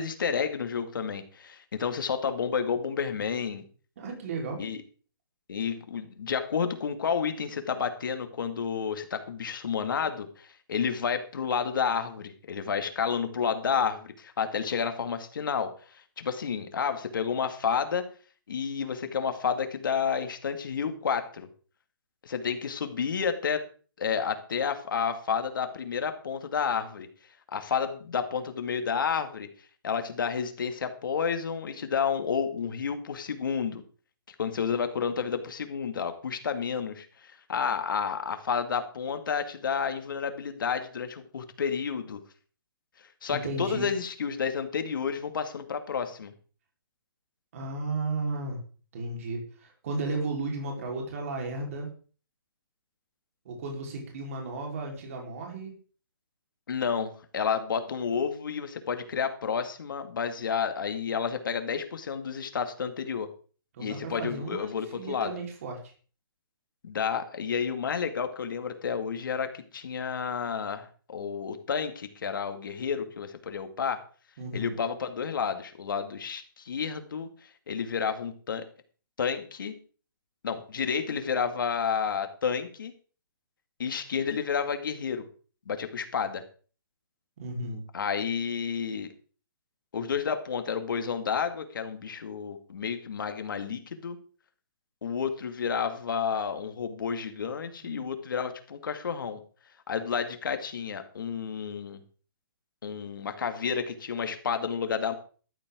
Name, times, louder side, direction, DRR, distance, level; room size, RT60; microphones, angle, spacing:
voice 1, 0.0-3.6 4.6-4.8 5.5-18.0 18.5-21.5 22.2-23.6 24.0-27.1 27.5-29.5 29.8-33.8 34.4-42.2 43.2-46.3 56.7-63.3 63.8-65.3 66.8-74.0 74.5-78.6 79.2-79.8 80.4-82.9 83.8-85.2 85.7-86.4 87.9-89.1 89.9-94.2 95.0-99.4 99.9-102.0 102.8-105.1, left 6 dB, 65° left, 7 dB, 2.4 m, -30 dB
voice 2, 4.0-4.6 43.3-43.9 47.5-48.6 48.9-51.9 53.4-55.7 63.7-65.8 74.4-74.8 87.4-87.9 97.8-98.0, right 3 dB, 40° right, 1 dB, 4.4 m, -34 dB
13.0 x 12.5 x 3.9 m, 0.39 s
hypercardioid pair, 175°, 12 cm